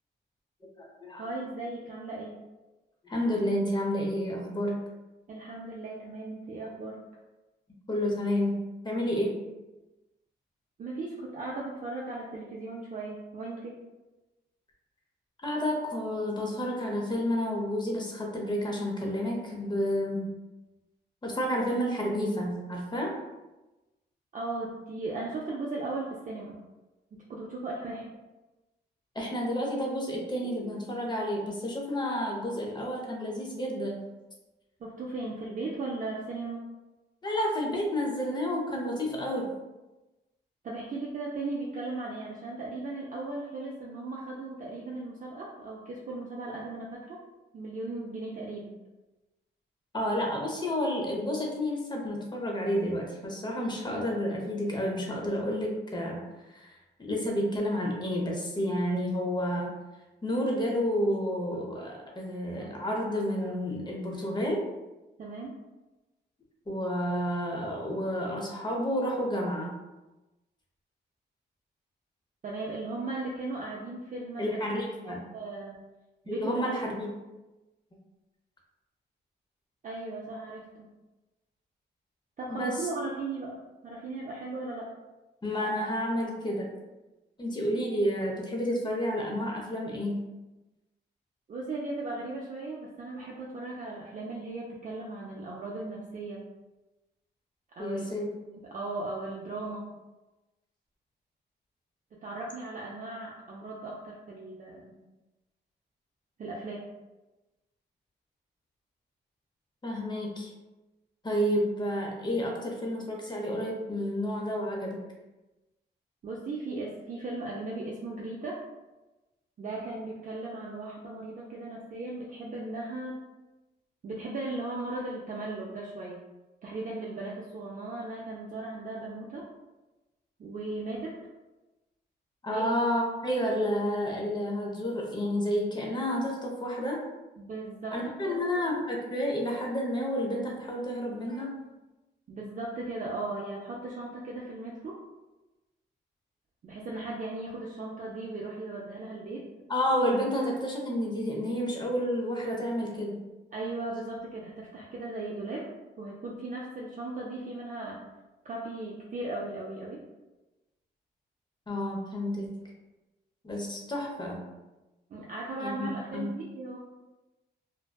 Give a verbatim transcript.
هاي، ازيك؟ عاملة ايه؟ الحمد لله. انتي عاملة ايه؟ ايه اخبارك؟ الحمد لله تمام. انتي ايه اخبارك؟ كله تمام. بتعملي ايه؟ مفيش، كنت قاعدة بتفرج على التلفزيون شوية. وانتي؟ قاعدة ك- بتفرج على فيلم انا وجوزي، بس خدت بريك عشان اكلمك ب... بتفرج على فيلم الحريفة، عارفاه؟ اه، دي انا شفت الجزء الاول في السينما. انتي كنتوا بتشوفوا انهي واحد؟ احنا دلوقتي ده الجزء التاني اللي بنتفرج عليه، بس شفنا الجزء الاول كان لذيذ جدا. شفتوه فين، في البيت ولا في سينما؟ لا لا، في البيت نزلناه وكان لطيف قوي. طب احكي لي كده تاني، بيتكلم عن ايه؟ علشان تقريبا الاول خلص ان هم خدوا تقريبا المسابقة او كسبوا المسابقة على قد ما انا فاكرة. مليون جنيه تقريبا. اه لا، بصي، هو ال- الجزء التاني لسه بنتفرج عليه دلوقتي، فالصراحة مش هقدر افيدك قوي، مش هقدر اقولك آه، لسه بيتكلم عن ايه، بس يعني هو نور جاله آه، عرض من البرتغال تمام. و... وأصحابه راحوا جامعة تمام، اللي هم اللي كانوا قاعدين في المدرسة. الحريفة، في اللي بيت هم المدرسة. الحريفة. ايوه صح، عرفته. طب خلصيني بس وعرفيني بقى. عرفيني هيبقى حلو ولا لا. ما أنا هعمل كده. انتي قوليلي، آه، بتحبي تتفرجي على أنواع أفلام ايه؟ بصي، هي دي هتبقى غريبة شوية، بس أنا بحب أتفرج على الأفلام اللي هي بتتكلم عن الأمراض النفسية. أو يا ال ست. اه أو الدراما. بتعرفني على أنواع أمراض أكتر في ال... في الأفلام. فهماكي. طيب، آه، ايه أكتر فيلم اتفرجتي عليه قريب من النوع ده وعجبك؟ بصي، في اس في فيلم أجنبي اسمه جريتا. ده كان بيتكلم عن واحدة مريضة كده نفسيا، بتحب إنها بتحب اللي هو مرض التملك ده شوية. تحديدا للبنات الصغننة، إنها كان ظهر عندها بنوتة وماتت. هي اه ايوه، اللي, اللي هتزور يعني زي كأنها هتخطف واحدة. انا بالظبط فاكره ان كده. انا فاكراه الى حد ما، والبنت هتحاول تهرب منها. بالظبط كده، اه هي هتحط شنطة كده في المترو، بحيث ان حد يعني ياخد الشنطة دي ويروح يوديها لها البيت. اه، والبنت هتكتشف ان دي ان هي مش اول واحده تعمل كده. ايوه بالظبط كده، هتفتح كده زي دولاب، وهيكون في نفس الشنطة دي في منها كابي كتير قوي قوي قوي. اه فهمتك. بس تحفه. عارفة بقى انواع يعني الافلام دي؟ ايه هو؟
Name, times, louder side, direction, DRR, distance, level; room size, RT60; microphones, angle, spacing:
voice 1, 0.6-1.3 3.0-4.8 7.9-9.4 15.4-20.3 21.2-23.1 29.1-34.0 37.2-39.4 49.9-56.2 56.5-59.7 60.2-64.6 66.7-69.7 74.4-75.2 76.3-77.1 82.5-82.9 85.4-86.7 87.4-90.2 97.8-98.3 109.8-110.5 111.2-115.0 132.4-137.0 137.9-141.6 149.7-153.2 161.7-162.5 163.4-164.4 165.6-166.3, equal, 25° left, -1 dB, 0.7 m, -30 dB
voice 2, 1.2-2.4 5.3-7.0 10.8-13.8 24.3-26.5 27.3-28.1 34.8-36.6 40.6-47.2 47.5-48.7 65.2-65.6 72.4-75.8 76.3-76.6 79.8-80.9 82.4-83.6 83.8-84.9 91.5-96.4 97.8-98.2 98.7-99.9 102.2-105.0 106.4-106.9 116.2-118.6 119.6-123.2 124.0-126.2 126.6-129.4 130.4-131.1 132.5-132.7 137.4-138.1 142.3-145.0 146.6-149.4 153.5-155.6 156.0-158.0 158.4-160.0 165.1-166.8, right 2 dB, 45° right, -3 dB, 0.4 m, -37 dB
2.6 x 2.2 x 2.2 m, 1.1 s
cardioid pair, 65°, 19 cm